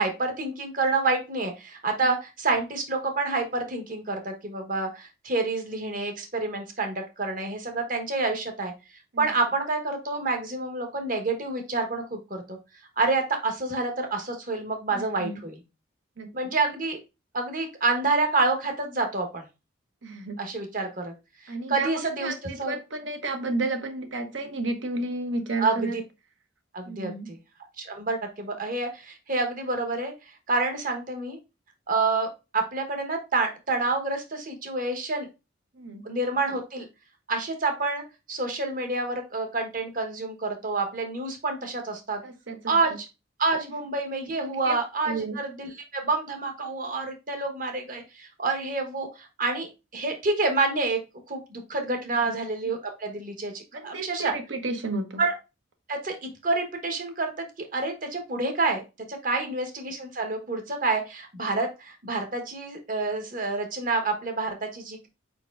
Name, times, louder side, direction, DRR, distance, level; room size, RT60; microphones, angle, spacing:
voice 1, 0.0-8.7 9.2-12.6 13.0-15.6 16.3-17.0 17.3-19.5 20.4-21.1 21.4-22.8 25.6-26.0 26.7-27.4 27.8-30.1 30.5-31.4 31.9-35.3 36.0-36.9 37.3-38.0 38.3-42.2 42.7-42.9 43.4-51.0 51.3-54.3 55.2-55.3 55.9-58.8 59.1-65.1, right 3 dB, 45° right, 4 dB, 1.1 m, -28 dB
voice 2, 14.9-15.4 16.2-16.3 20.0-20.4 21.5-26.0 26.9-27.3 35.7-36.0 42.2-42.8 44.6-44.8 45.0-45.4 52.2-52.3 53.7-55.2 59.4-59.5, right 2 dB, 75° right, 6 dB, 0.9 m, -32 dB
4.7 x 4.5 x 2.4 m, 0.26 s
head